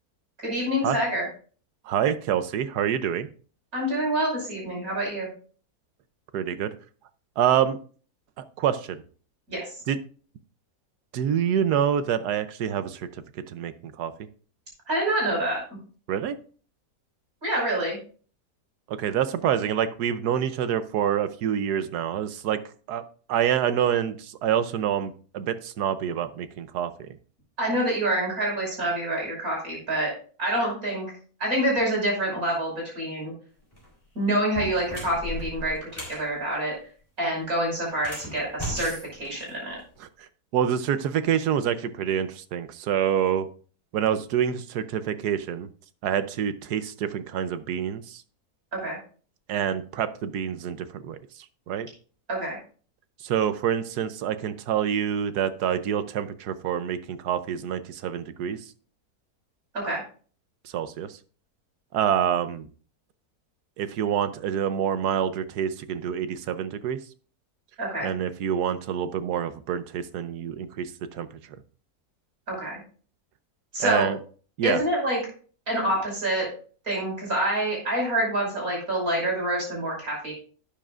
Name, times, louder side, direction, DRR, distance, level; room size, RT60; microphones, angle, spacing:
voice 1, 0.4-1.3 3.7-5.3 9.5-9.6 14.9-15.6 17.4-18.0 27.6-30.1 30.4-31.1 31.4-33.3 34.1-36.7 37.2-39.8 48.7-49.0 52.3-52.6 59.7-60.0 67.8-68.1 72.5-72.8 73.7-74.1 74.6-75.2 75.7-76.5 76.8-80.3, right 1 dB, 60° right, -3 dB, 6.1 m, -26 dB
voice 2, 1.9-3.3 6.3-6.7 7.4-7.8 8.4-9.0 9.9-10.0 11.1-13.1 13.5-14.1 16.1-16.4 18.9-22.6 22.9-23.0 23.3-27.1 40.0-40.1 40.5-43.5 43.9-45.7 46.0-48.2 49.5-51.2 51.7-51.9 53.2-58.6 60.7-61.2 61.9-62.7 63.8-67.0 68.0-71.3 73.8-74.2 74.6-74.8, right 9 dB, 80° right, 12 dB, 1.3 m, -26 dB
sound 1, 33.6-33.9 34.4-36.2 37.9-40.0, equal, 15° left, 3.3 m, -37 dB
12.0 x 8.9 x 2.5 m, 0.41 s
omnidirectional pair, 1.7 m